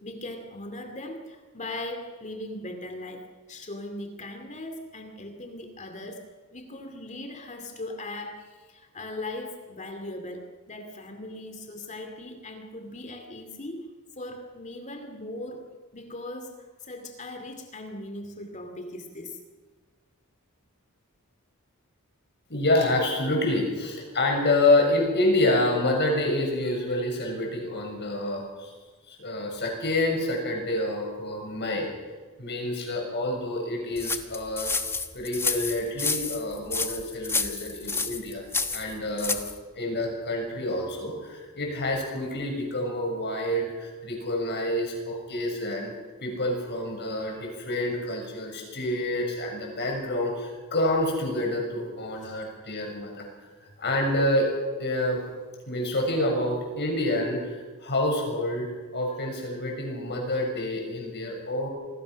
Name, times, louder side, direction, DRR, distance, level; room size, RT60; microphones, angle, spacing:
voice 1, 0.0-6.3 6.5-15.7 15.9-19.4 52.2-52.4 59.1-59.3, left 1 dB, 35° left, 5 dB, 2.5 m, -39 dB
voice 2, 22.5-28.7 29.1-31.9 32.4-34.7 35.1-38.4 38.7-39.4 39.7-45.9 46.2-53.3 53.8-54.5 54.8-55.2 55.7-58.7 58.9-61.7, left 1 dB, 50° left, 1 dB, 6.9 m, -27 dB
sound 1, 34.0-39.6, left 4 dB, 10° left, 1.2 m, -30 dB
27.5 x 19.5 x 6.4 m, 1.4 s
head